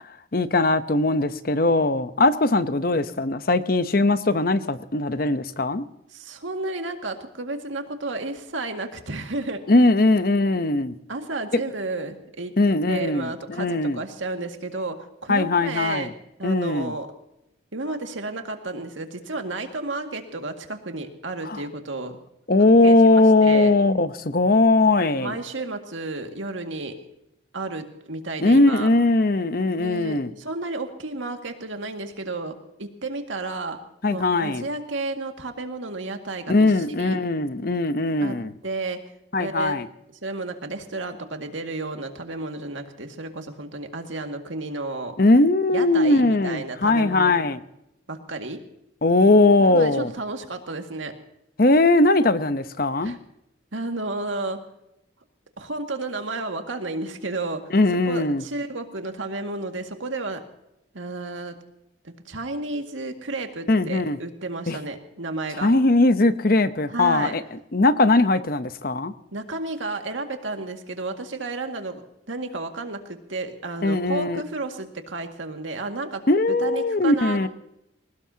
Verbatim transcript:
いいかなと思うんですけど、敦子さんとかどうですか？最近週末とか何さ、されてるんですか？そんなになんか特別なことは一切なくて うんうんうん。朝ジえ、ム行っうんて、まあ、あとうん家事とかしうん。ちゃうんですけど、このはいはいはい。前、あうん。の、今まで知らなかったんですが、実はナイトマーケットが近くにあるっていうことを発見しまして、おー、すご毎い。週末夜にあるみたいでうんう今、んうんうで、ん。そんなに大きいマーケットじゃないんですけど、行ってみたら、はいもうアジはい。ア系の食べ物の屋台がびっうんうしりんうんあっうん。て、はいはい。で、それもなんかレストランとかで出るような食べ物じゃなくて、それこそ本当にアジアの国うの屋台みたいん。な食べはい物はい。ばっかり。なのでちょっおー。と楽しかったですね。へえ、何食べたんですか？あの本当の名前は分かんないんですけど、うんそこ、うん。中国の食べ物で、そこでは、あーなんかチャイニーズクレープっうんうて売っん。てましたえ、ね、名前チャイが。ニーズクレープ。はあ。はい。え、中何入ってたんですか？中身が選べたんですけど、私が選んだの何か分かんなくって、あうんの、ポークフうん。ロスって書いてたので、あ、なんかう豚肉かーん。な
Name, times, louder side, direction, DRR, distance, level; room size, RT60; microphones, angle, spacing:
voice 1, 0.3-5.9 9.7-10.9 11.5-11.6 12.6-14.0 15.3-16.1 16.4-16.9 21.5-21.6 22.5-25.3 28.4-30.3 34.0-34.6 36.5-38.5 39.3-39.9 45.2-47.6 49.0-50.1 51.6-53.2 57.7-58.4 63.7-64.2 64.7-64.8 65.6-67.4 67.7-69.1 73.8-74.4 76.3-77.5, left 2 dB, 50° left, 11 dB, 0.8 m, -20 dB
voice 2, 6.1-9.9 11.1-12.5 12.9-15.0 15.2-16.1 16.4-17.1 17.7-22.2 22.8-23.7 25.1-26.9 27.5-28.9 29.8-33.8 34.1-37.2 38.2-38.4 38.6-39.0 39.4-39.8 40.2-45.2 45.7-47.3 48.1-48.6 49.7-51.1 53.0-53.2 53.7-54.6 55.6-57.6 58.1-60.4 60.9-61.6 62.0-65.7 66.9-67.3 69.3-76.2 76.6-77.5, right 2 dB, 85° right, 5 dB, 2.0 m, -32 dB
21.5 x 19.0 x 2.8 m, 0.83 s
head